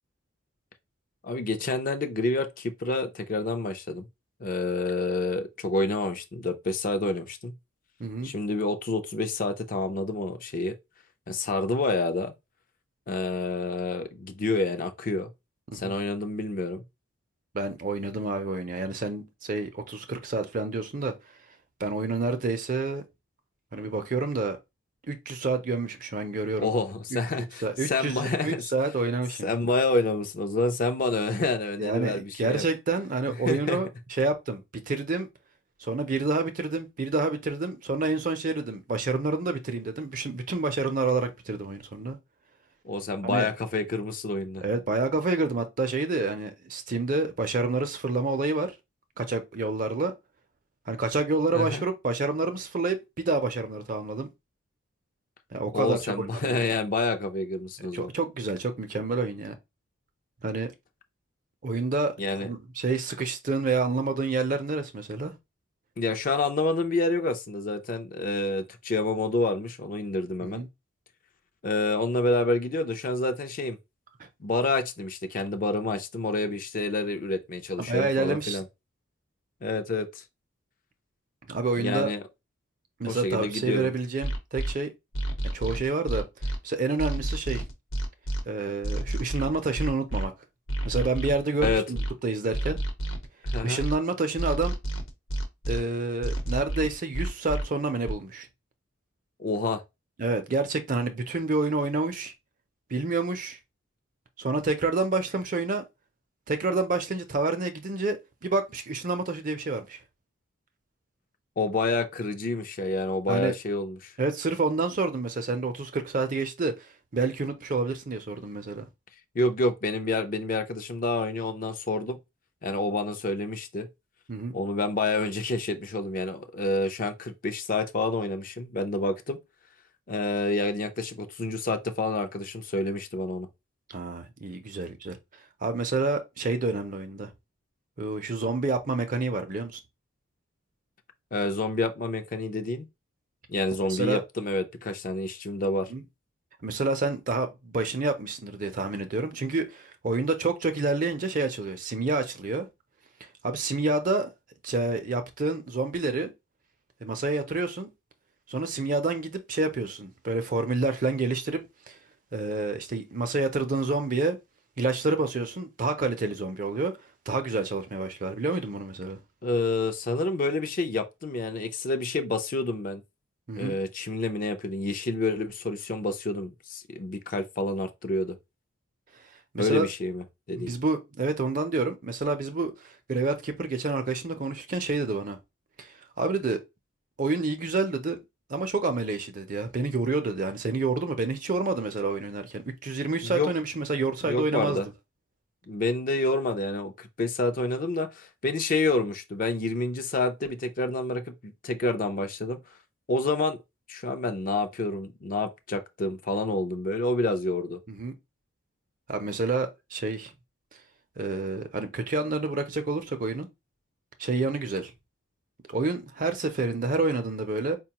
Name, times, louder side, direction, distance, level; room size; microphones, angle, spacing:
voice 1, 1.2-4.1 4.4-7.5 8.2-10.7 11.3-12.3 13.1-15.3 15.7-16.8 26.6-28.6 29.4-32.6 33.5-33.8 42.8-44.6 51.5-51.8 55.7-58.1 62.2-62.5 66.0-70.6 71.6-73.8 74.4-78.6 79.6-80.2 81.8-82.2 83.1-83.9 91.6-91.8 93.5-93.8 99.4-99.8 111.6-114.1 119.3-122.2 122.6-123.9 124.5-129.4 130.1-133.5 141.3-142.9 143.5-145.9 169.4-173.0 173.6-178.4 179.6-180.7 193.2-193.5 194.2-194.9 195.7-202.6 203.1-203.6 203.9-207.8, left 2 dB, 45° left, 0.5 m, -28 dB
voice 2, 8.0-8.3 15.7-15.9 17.5-21.1 21.8-23.0 23.7-24.6 25.1-26.7 27.1-27.2 27.6-29.5 31.8-33.9 34.2-35.3 35.8-42.2 43.2-43.5 44.6-48.7 49.2-50.1 50.9-54.3 55.5-56.7 57.9-59.5 60.4-60.7 61.6-65.3 70.4-70.7 74.2-74.3 77.8-78.6 81.5-82.1 83.0-84.9 85.5-86.2 86.6-87.6 88.5-90.3 90.9-92.8 93.6-94.7 95.7-98.5 100.2-102.3 102.9-103.6 104.4-105.8 106.5-110.0 113.3-113.5 114.2-118.9 124.3-124.5 133.9-135.2 135.6-137.3 138.0-139.8 143.9-144.2 145.9-146.0 146.6-152.7 153.4-154.3 154.6-156.3 157.0-157.9 158.5-161.6 161.9-162.0 162.3-164.4 164.8-166.9 167.3-169.2 173.5-173.8 179.5-179.9 180.6-185.4 185.8-186.6 187.2-188.2 188.5-194.8 207.9-208.1 209.1-210.3 211.2-213.5 214.2-214.9 215.7-217.8, right 3 dB, 40° right, 0.5 m, -28 dB
sound 1, 84.2-84.7 85.1-86.6 87.0-88.4 88.8-90.3 90.7-92.1 92.5-93.9 94.4-95.8 96.2-97.6 98.1-98.2, right 1 dB, 85° left, 0.9 m, -29 dB
4.5 x 2.2 x 2.9 m
head